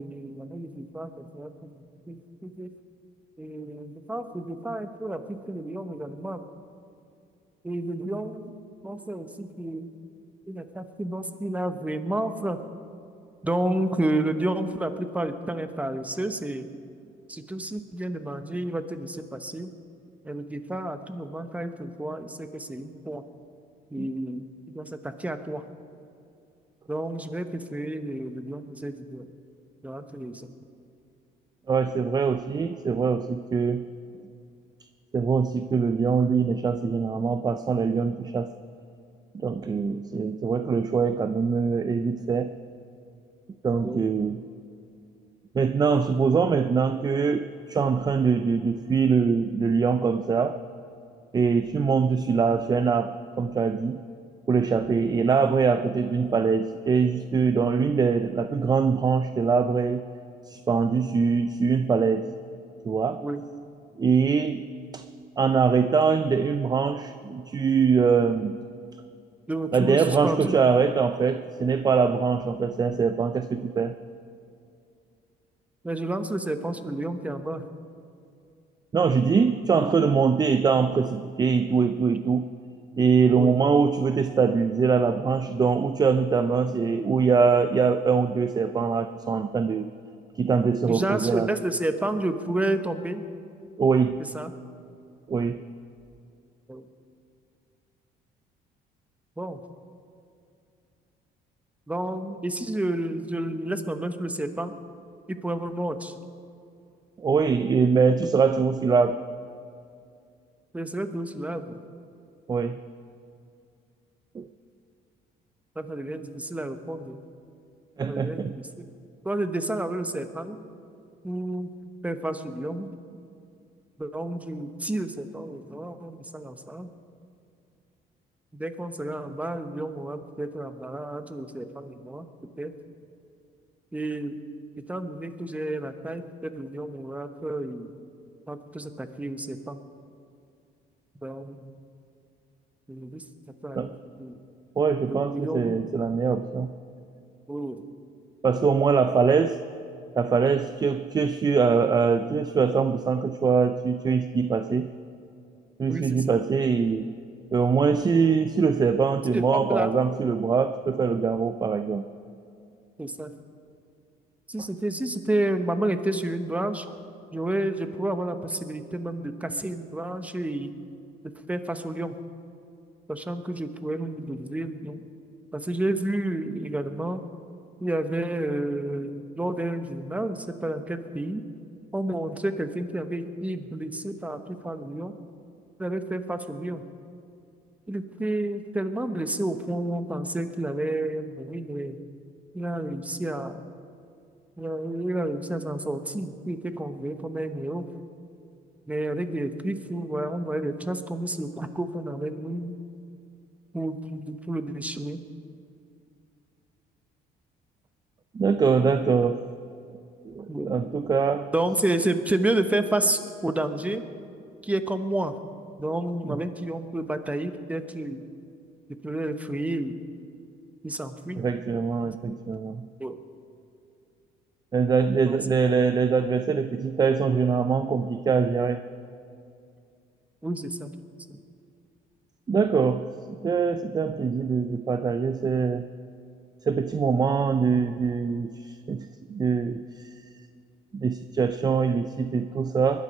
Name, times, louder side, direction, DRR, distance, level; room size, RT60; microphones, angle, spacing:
voice 1, 0.0-2.7 3.4-6.4 7.6-9.9 10.5-12.6 13.4-16.7 17.3-19.7 20.2-23.2 23.9-25.6 26.9-29.3 29.8-30.5 43.8-44.0 55.0-55.1 63.2-63.4 69.5-70.6 75.8-77.7 83.4-83.6 90.9-93.2 94.3-94.5 96.7-96.8 99.4-99.6 101.9-104.7 105.3-106.1 110.7-111.8 115.7-117.2 118.1-118.7 119.2-120.6 121.2-121.7 122.0-122.9 124.0-126.9 128.5-132.3 132.6-132.7 133.9-134.4 134.8-137.9 138.5-139.8 141.2-141.7 142.9-143.9 144.2-144.4 145.1-145.8 147.5-147.8 155.9-156.4 159.3-159.9 163.0-163.3 164.5-166.9 167.3-170.7 171.2-172.2 173.1-175.0 175.5-177.3 177.8-181.4 181.9-185.1 185.8-186.8 187.9-192.0 192.5-193.6 194.6-197.8 198.9-202.8 203.7-205.2 210.5-210.7 211.5-214.0 214.6-215.4 215.8-218.3 218.9-220.0 220.8-221.4 222.0-222.1 223.0-223.2 225.2-225.4 230.4-230.9 231.3-231.4, right 1 dB, 10° right, 9 dB, 1.0 m, -30 dB
voice 2, 31.7-33.9 35.1-38.5 39.3-42.6 43.6-44.4 45.5-50.6 51.3-54.0 54.5-60.0 60.5-62.3 62.8-63.3 64.0-64.7 64.9-65.0 65.4-68.6 69.7-74.0 78.9-82.5 83.0-89.9 90.4-91.5 93.8-94.2 95.3-95.7 107.2-109.2 112.5-112.8 114.3-114.5 118.0-118.6 143.7-144.0 144.8-146.7 148.4-149.6 150.1-154.9 155.8-157.2 157.5-162.1 208.3-209.5 210.2-211.5 216.3-216.4 221.4-222.9 224.7-228.8 232.5-235.9 236.7-240.1 240.9-243.0, right 5 dB, 25° right, 11 dB, 0.5 m, -23 dB
21.0 x 11.5 x 5.4 m, 2.5 s
cardioid pair, 110°, 17 cm